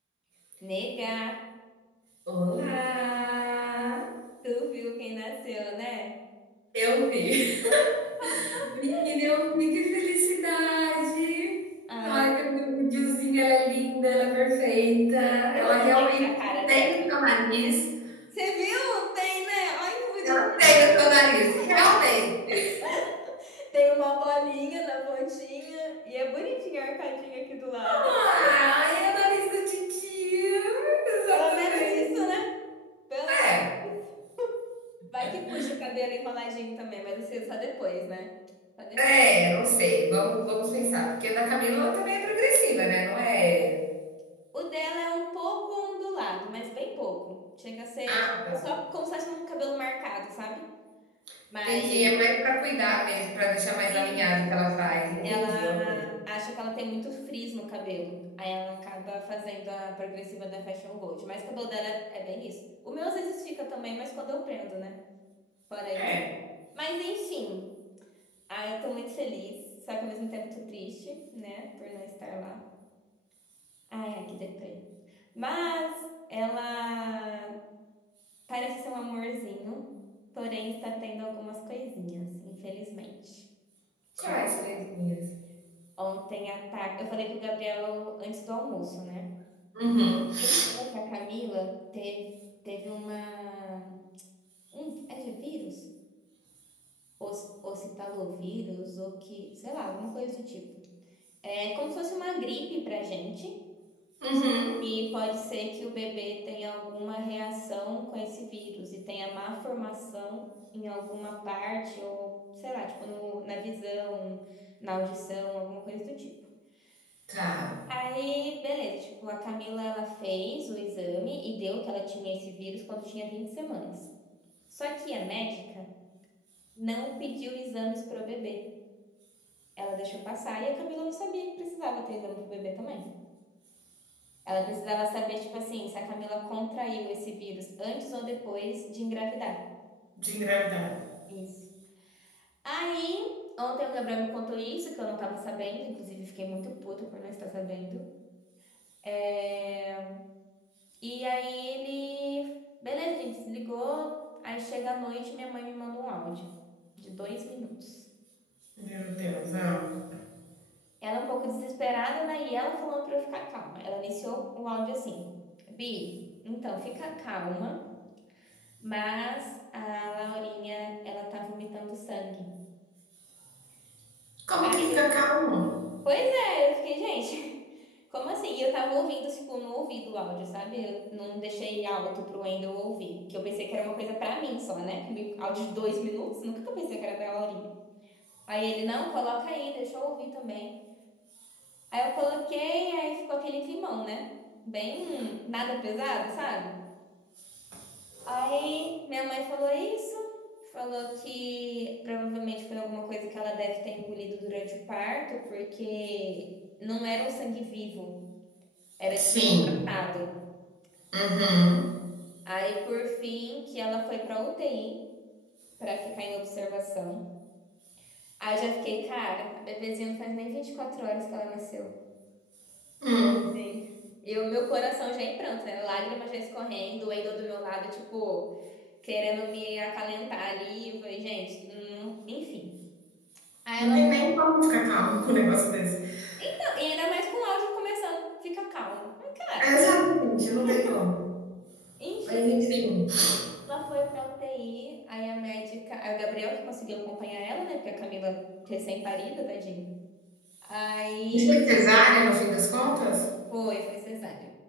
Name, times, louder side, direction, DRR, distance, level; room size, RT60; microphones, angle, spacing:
voice 1, 0.6-1.4 4.4-6.2 7.6-7.7 8.2-9.1 11.9-12.3 15.5-16.9 18.3-20.4 21.7-21.9 22.8-28.1 28.4-28.6 31.3-32.5 33.1-33.5 33.8-34.0 34.4-34.6 35.1-38.3 38.8-39.2 39.8-39.9 44.5-50.6 51.5-52.1 53.9-54.6 55.2-62.6 62.8-65.0 65.7-66.1 66.7-67.6 68.5-69.6 69.9-72.6 73.9-74.8 75.3-76.0 76.3-77.6 78.5-79.9 80.3-83.4 84.2-84.4 86.0-89.3 90.4-92.3 92.6-94.0 94.7-95.8 97.2-100.6 101.4-103.5 104.8-110.5 110.7-112.4 112.6-114.4 114.8-116.3 117.9-124.0 124.7-125.9 126.8-128.6 129.8-133.1 134.4-139.6 141.3-141.5 142.6-148.1 149.0-150.2 151.0-152.5 152.8-156.5 157.0-158.0 161.0-165.3 165.7-166.2 166.4-167.8 168.8-172.6 174.6-175.0 176.0-187.7 188.5-190.7 191.9-194.3 194.6-196.8 198.3-200.4 200.7-206.4 206.8-208.2 209.0-209.5 209.9-210.4 212.4-215.0 215.8-217.2 218.4-221.9 223.5-223.9 224.2-228.7 229.0-232.8 233.7-234.3 236.4-239.7 240.5-241.0 242.0-242.5 243.7-249.9 250.7-251.5 253.5-254.5, left 1 dB, ahead, -4 dB, 1.4 m, -34 dB
voice 2, 2.3-4.1 6.7-11.6 12.0-16.3 16.7-18.2 20.2-22.8 27.8-32.3 33.3-33.7 35.2-35.7 39.0-43.8 48.1-48.6 51.6-56.0 65.9-66.3 84.2-85.3 89.7-90.7 104.2-104.8 117.3-117.8 140.2-141.0 158.8-159.9 174.5-175.8 198.1-198.3 209.2-209.7 211.1-211.9 223.0-223.5 233.8-236.4 239.6-241.1 242.3-243.5 251.3-253.3, equal, 65° right, -2 dB, 1.7 m, -24 dB
8.8 x 6.9 x 2.9 m, 1.3 s
head